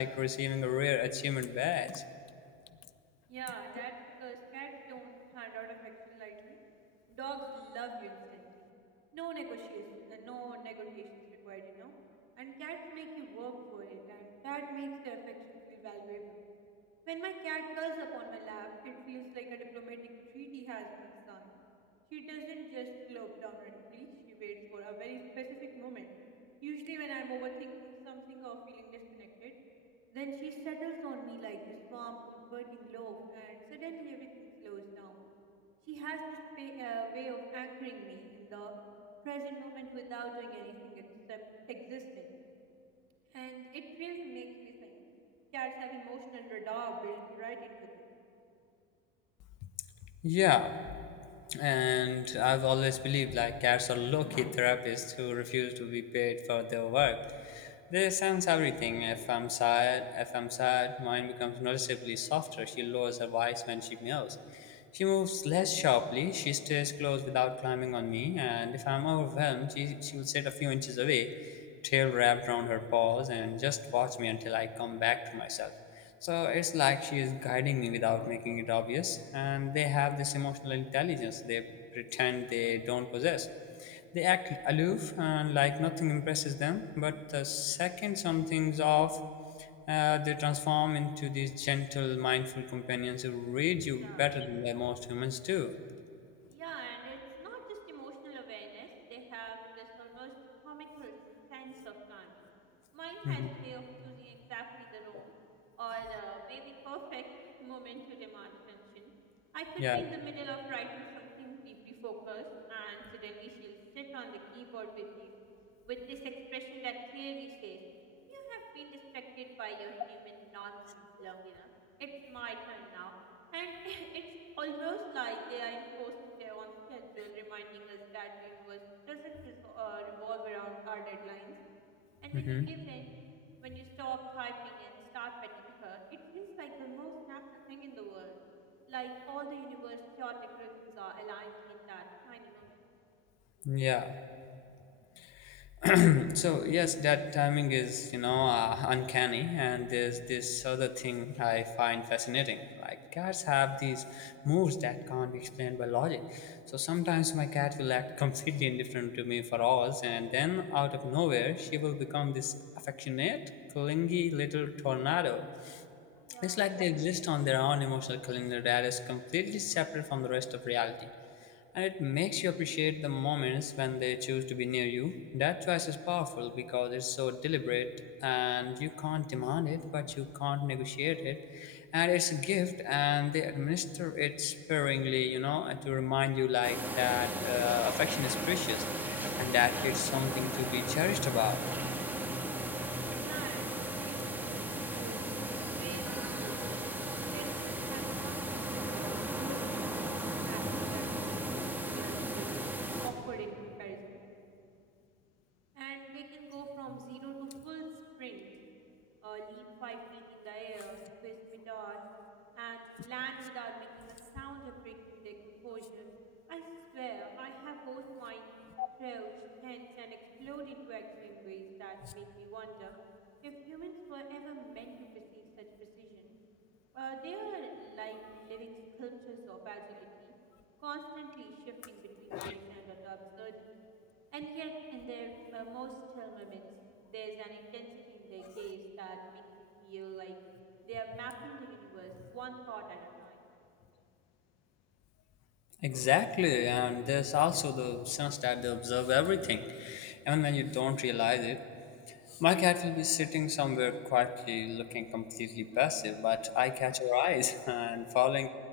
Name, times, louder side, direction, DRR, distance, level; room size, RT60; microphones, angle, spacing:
voice 1, 0.0-2.0 50.2-50.8 51.5-81.7 81.9-83.5 83.8-89.2 89.6-95.8 103.2-103.5 105.1-105.2 109.8-110.0 132.3-132.7 143.6-144.2 145.2-162.5 162.9-163.4 163.7-165.8 166.4-171.1 171.7-177.9 178.2-191.6 200.4-200.5 218.8-218.9 232.3-232.5 238.6-238.7 245.8-251.6 252.1-258.5, left 12 dB, 55° left, 12 dB, 1.3 m, -31 dB
voice 2, 3.3-3.9 4.2-6.6 7.1-8.7 9.1-11.9 12.4-16.4 17.1-20.0 20.3-21.6 22.1-26.1 26.6-29.5 30.1-35.2 35.9-38.7 39.2-41.4 41.7-42.4 43.3-45.0 45.5-48.0 94.0-94.2 96.5-100.3 100.6-101.1 101.5-102.5 102.9-105.3 105.8-107.2 107.6-109.1 109.5-115.3 115.9-117.8 118.3-121.7 122.0-123.1 123.5-124.2 124.6-128.8 129.1-131.5 132.2-133.1 133.6-136.0 136.3-138.4 138.9-142.7 166.2-166.6 193.1-195.2 195.6-196.6 197.3-200.1 200.4-204.2 205.7-207.9 208.2-208.5 209.2-212.0 212.5-216.1 216.5-218.5 219.0-219.3 219.6-222.9 223.4-225.7 226.0-226.4 226.9-230.3 230.8-233.8 234.3-236.7 237.1-239.4 239.8-240.4 240.8-243.4 255.6-255.9, right 6 dB, 55° right, 1 dB, 3.5 m, -45 dB
sound 1, 186.6-203.1, right 1 dB, 5° right, 2.8 m, -36 dB
22.5 x 17.5 x 9.7 m, 2.6 s
supercardioid pair, 95°, 30 cm